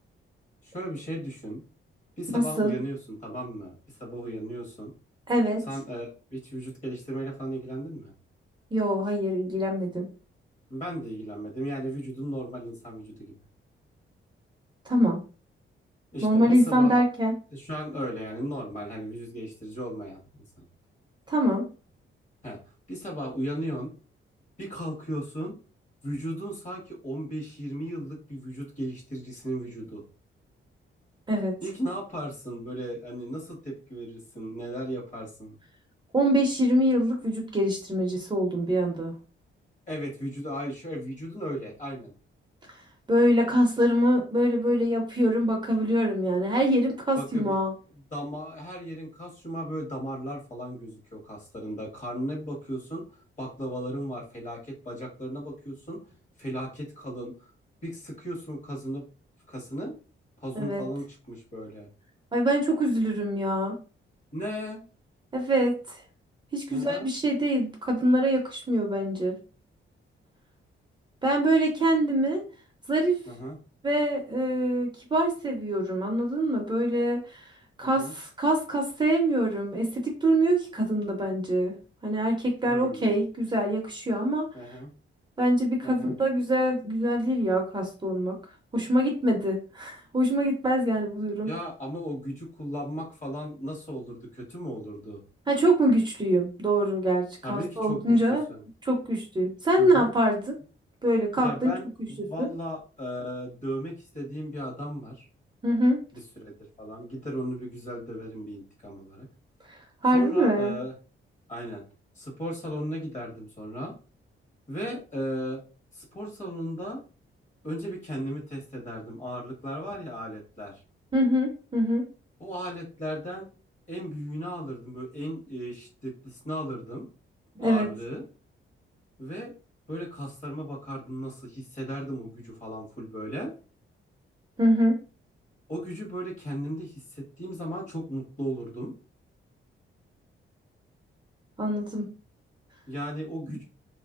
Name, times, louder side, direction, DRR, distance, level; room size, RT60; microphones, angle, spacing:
voice 1, 0.6-1.6 2.2-4.9 5.7-8.1 10.7-13.3 16.1-17.0 17.5-20.2 20.6-20.7 22.4-23.9 24.6-25.6 26.0-30.0 31.6-35.5 39.9-42.1 47.2-47.6 48.1-56.0 56.4-57.5 57.8-59.0 59.5-59.9 60.4-61.9 64.3-64.8 66.7-67.1 73.3-73.6 77.8-78.1 82.7-83.2 84.5-84.9 85.8-86.2 91.4-95.2 97.4-98.6 99.8-100.1 101.4-105.3 106.1-106.5 106.8-109.3 110.1-110.9 111.5-111.8 112.1-113.9 114.7-115.6 115.9-117.0 117.6-120.8 122.4-123.5 123.9-127.1 127.6-128.2 129.2-129.5 129.9-133.5 135.7-138.9 142.9-143.6, equal, 35° left, 0 dB, 1.2 m, -36 dB
voice 2, 2.3-2.7 5.3-5.7 8.7-10.0 14.9-15.2 16.2-17.3 21.3-21.7 31.3-31.5 36.1-39.2 43.1-47.7 60.6-60.8 62.3-63.7 65.3-66.0 66.5-69.4 71.2-72.4 72.9-73.1 73.8-77.4 77.8-81.8 82.0-84.5 85.4-88.4 88.7-91.5 95.5-98.5 98.8-100.5 101.0-101.7 102.2-102.5 105.6-106.0 109.7-109.8 110.0-110.8 121.1-122.0 127.6-127.9 134.6-135.0 141.6-142.1, right 1 dB, 20° right, 1 dB, 0.5 m, -24 dB
2.9 x 2.5 x 2.4 m, 0.36 s
cardioid pair, 130°, 21 cm